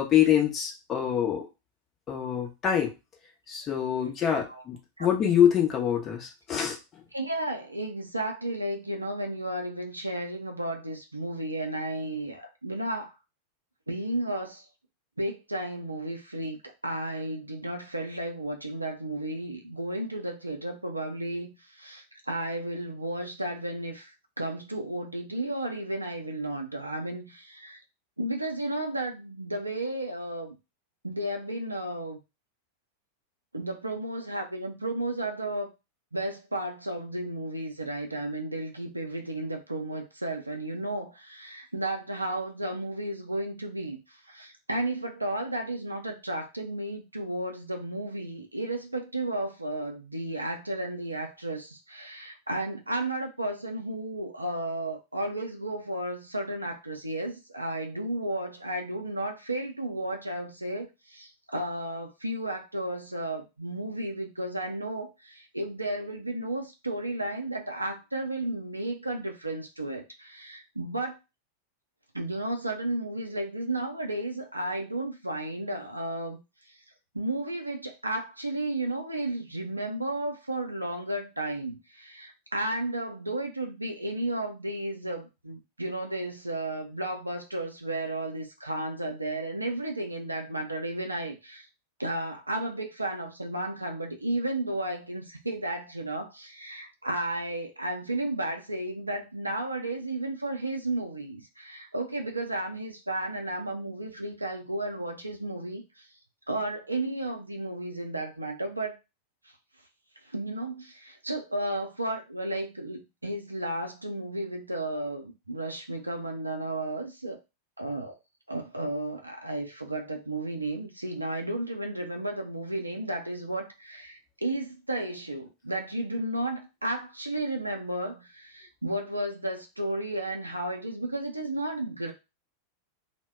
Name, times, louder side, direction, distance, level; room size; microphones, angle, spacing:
voice 1, 0.0-1.5 2.1-2.9 3.5-6.8, left 9 dB, 30° left, 0.7 m, -25 dB
voice 2, 7.1-13.2 13.9-14.7 15.2-16.6 16.8-27.8 28.2-30.6 31.0-32.2 33.5-35.7 36.1-71.2 72.1-76.4 76.7-76.8 77.1-91.7 92.0-106.1 106.5-109.0 110.2-117.4 117.8-118.2 118.5-132.1, right 1 dB, 85° right, 0.5 m, -33 dB
2.1 x 2.1 x 3.5 m
figure-of-eight pair, 90°, 0 cm